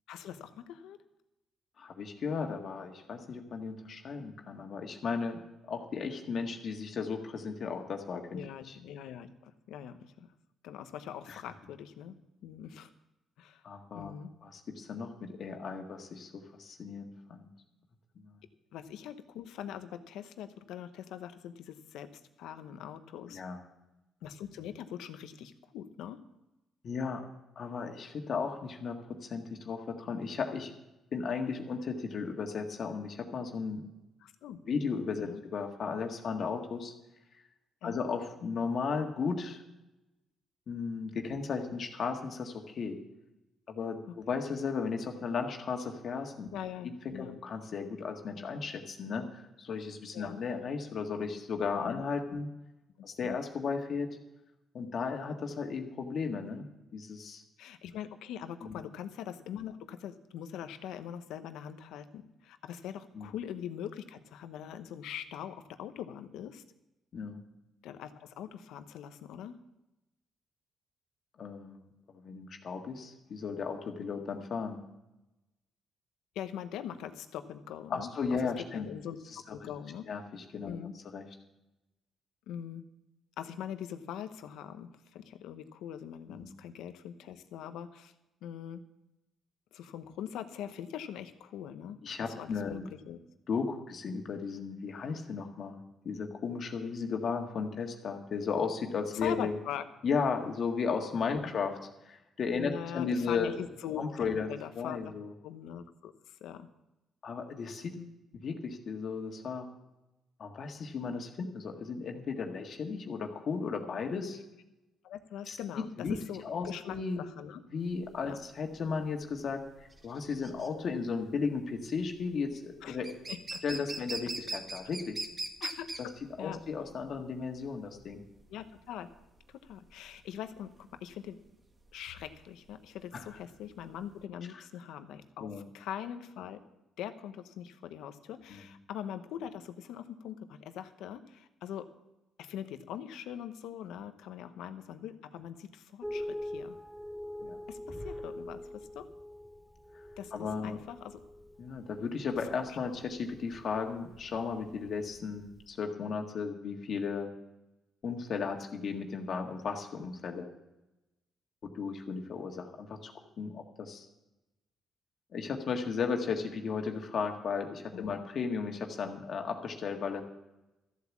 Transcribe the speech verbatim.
Hast du das auch mal gehört? Habe ich gehört, aber ich weiß nicht, ob man die unterscheiden kann. Aber ich meine, auch die echten Menschen, die sich da so präsentieren, auch das war Ja, ich künstlich. ja, ja, ich weiß. Ja, ja, ich weiß. Genau, ist manchmal auch fragwürdig, ne? Mhm. Aber Mhm. was gibt's da noch mit A I, was ich so faszinierend fand? Warte mal. Was ich halt cool fand, also bei Tesla, jetzt wo du grade noch Tesla sagtest, sind diese selbstfahrenden Autos. Ja. Das funktioniert ja wohl schon richtig gut, ne? Ja, aber ich würde da auch nicht hundertprozentig drauf vertrauen. Ich ha ich bin eigentlich Untertitelübersetzer und ich habe mal so 'n Ach so. Video übersetzt Mhm. über fahr selbstfahrende Autos. Ja. Also, auf normal gut, hm, gekennzeichneten Straßen ist das okay. Aber du Okay. weißt ja selber, wenn du jetzt auf 'ner Landstraße fährst, 'n Ja, ja, Gegenverkehr, ja. du kannst sehr gut als Mensch einschätzen, ne? Soll ich jetzt bisschen nach Ja. le rechts oder soll ich sogar Ja. anhalten, dass der Mhm. erst vorbeifährt? Und da hat das halt eben Probleme, ne? Dieses Ich meine, okay, aber guck mal, Mhm. du kannst ja das immer noch du kannst ja du musst ja das Steuer immer noch selber in der Hand halten. Aber es wäre doch Mhm. cool, irgendwie die Möglichkeit zu haben, wenn du da in so 'nem Stau auf der Autobahn bist Ja. dann einfach das Auto fahren zu lassen, oder? Äh, aber wenn du im Stau bist, wie soll der Autopilot dann fahren? Ja, ich meine, der macht halt Stop and Go, Ach ne? so, ja, Also, es ja, geht halt stimmt. in so 'n Das ist Stop and auch Go, richtig ne? nervig, genau, da Mhm. hast du recht. Mhm. Also, ich meine, diese Wahl zu haben, fände ich halt irgendwie cool. Also, ich meine, wir haben jetzt Mhm. kein Geld für 'n Tesla, aber, hm, so vom Grundsatz her finde ich das schon echt cool, ne, Ich was habe so alles 'ne möglich ist. Doku gesehen über diesen wie heißt der noch mal? Dieser komische riesige Wagen von Tesla, der so aussieht, als wäre Cybertruck. ja, so wie aus Minecraft. Der erinnert mich an Ja, die fahren ja diese hier so Tomb Raider viel, da fahren zwei Sachen so. rum, ne? Das ist ja Aber das sieht wirklich d so das war man weiß nicht, wie man das finden soll. Die sind entweder lächerlich oder cool oder beides. Weißt du was? Es Genau, sieht das ist so wirklich aus wie Geschmackssache, ne? wie Ja. als hätte man jetzt gesagt: „Du hast hier so 'n Auto in so 'nem billigen PC-Spiel, jetzt re stell das mal in der Wirklichkeit dar.“ Wirklich. Das sieht aus Ja. wie aus 'ner anderen Dimension, das Ding. Ja, total, total. Ich weiß und guck mal, ich finde den schrecklich, ne? Ich finde den so hässlich. Mein Mann würde den am liebsten haben. Sage ich: „Auf Ja. keinen Fall, der kommt uns nicht vor die Haustür.“ Ja. Aber mein Bruder hat das so bisschen auf 'n Punkt gebracht. Er sagte also, er findet die jetzt auch nicht schön und so, ne? Kann man ja auch meinen, was man will, aber man sieht Fortschritt hier. Ja. Es passiert irgendwas, weißt du? Das ist Aber einfach also ja, da würde ich aber erst mal Fortschritt. ChatGPT fragen: „Schau mal bitte die letzten zwölf Monate, wie viele Unfälle hat's gegeben mit dem Wagen und was für Unfälle?“ Wodurch wurden die verursacht? Einfach zu gucken, ob das Ich habe zum Beispiel selber ChatGPT heute gefragt, weil ich hatte Mhm. mal Premium, ich habe es dann, äh, abbestellt, weil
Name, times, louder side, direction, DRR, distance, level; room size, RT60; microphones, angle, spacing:
voice 1, 0.1-1.0 8.3-10.3 10.6-12.2 12.4-12.9 13.4-13.6 13.9-14.3 18.7-23.4 24.2-26.2 34.2-34.6 35.2-35.4 37.8-38.0 44.1-44.2 46.5-47.4 50.1-50.4 51.8-52.0 53.2-53.4 57.6-66.6 67.8-69.6 76.3-78.1 78.7-79.2 79.5-80.1 80.6-80.9 82.5-82.8 83.4-88.1 88.4-88.8 89.7-92.0 92.4-92.8 93.1-93.2 99.2-99.8 101.4-101.5 102.6-104.0 104.3-105.1 105.4-106.7 108.0-108.1 115.0-117.6 118.3-118.4 122.8-123.0 123.3-123.6 124.8-124.9 125.6-125.9 126.4-126.6 128.5-129.1 129.6-131.4 131.9-136.6 137.0-141.9 142.4-146.8 147.7-149.1 150.2-151.2 167.9-168.1, left 9 dB, 90° left, 10 dB, 0.9 m, -42 dB
voice 2, 1.8-8.8 11.3-11.4 13.6-14.1 14.4-17.5 18.2-18.4 23.3-23.6 26.8-27.2 27.6-30.7 31.1-33.9 34.7-36.9 37.8-39.6 40.7-43.0 43.7-46.5 46.8-52.5 53.0-54.1 54.7-56.7 56.9-57.4 58.6-58.8 63.2-63.3 67.1-67.4 71.4-71.9 72.1-74.8 77.9-78.9 79.5-79.7 80.1-81.3 86.3-86.5 92.0-92.9 93.5-95.8 96.1-99.6 100.0-101.8 102.0-103.6 104.0-104.5 104.8-105.3 107.2-107.9 108.4-109.7 110.4-114.4 115.5-115.6 116.0-116.2 116.4-117.2 117.7-123.1 123.6-125.2 126.0-126.1 126.4-128.2 133.1-133.3 134.5-134.6 135.4-135.6 138.5-138.6 147.4-147.6 150.3-150.8 151.6-157.3 158.0-160.5 161.6-164.1 165.3-170.2, left 5 dB, 55° left, 3 dB, 1.7 m, -35 dB
sound 1, 117.9-134.2, right 2 dB, 30° right, 1.7 m, -42 dB
sound 2, 146.0-155.6, left 1 dB, 5° left, 0.7 m, -44 dB
14.0 x 8.3 x 7.3 m, 0.96 s
cardioid pair, 90°, 0 cm